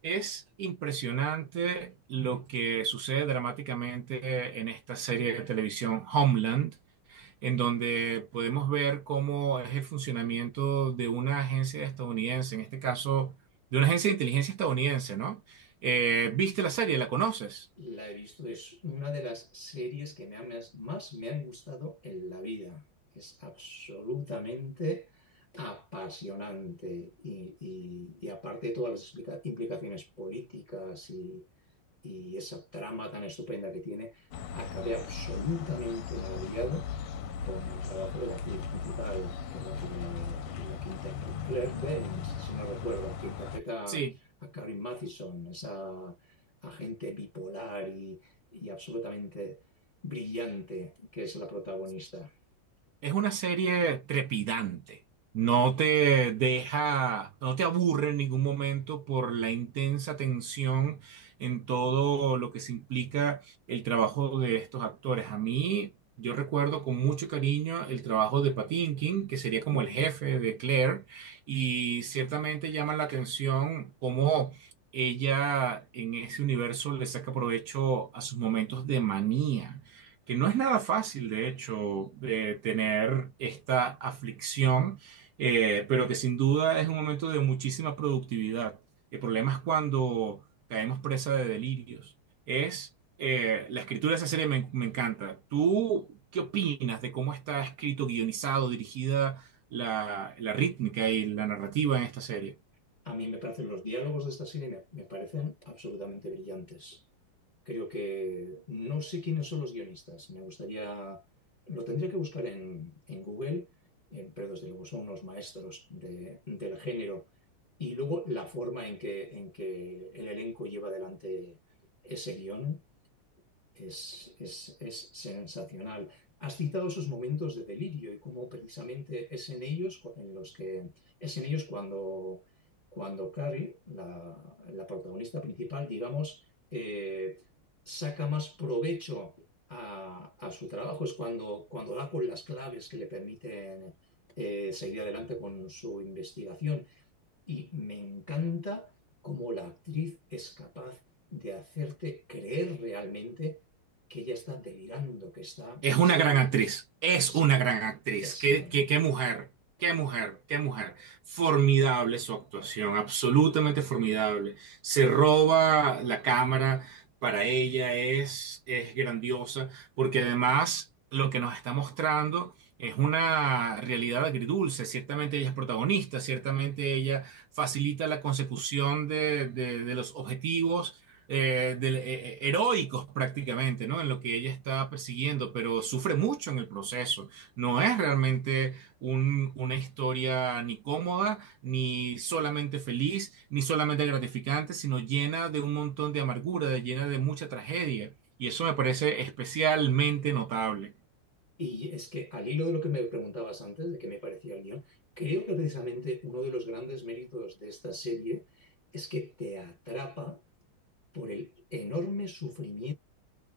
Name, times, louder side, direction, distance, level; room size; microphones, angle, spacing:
voice 1, 0.0-6.8 7.1-13.3 13.7-17.7 43.9-44.1 53.0-55.0 55.3-65.9 66.2-74.7 74.9-88.8 89.1-90.4 90.7-92.1 92.5-92.9 93.2-102.5 155.8-159.5 159.8-172.5 172.8-180.9 181.3-198.1 198.4-200.9, right 8 dB, 65° right, 0.9 m, -29 dB
voice 2, 17.8-22.8 23.1-31.4 32.0-34.3 34.5-37.0 37.4-44.0 44.4-46.4 46.6-49.6 50.0-52.3 69.7-70.1 103.0-107.0 107.6-111.2 111.7-113.7 114.1-117.2 117.8-121.6 122.0-122.8 123.7-130.9 131.2-132.4 132.9-136.4 136.7-137.4 137.9-139.3 139.7-144.0 144.4-147.0 147.5-148.9 149.2-151.0 151.3-153.6 154.1-156.5 157.1-157.4 158.2-158.8 201.6-210.4 211.1-212.9, left 1 dB, 65° left, 0.4 m, -37 dB
sound 1, 34.3-43.6, left 6 dB, 80° left, 1.5 m, -37 dB
3.6 x 2.2 x 3.2 m
omnidirectional pair, 2.4 m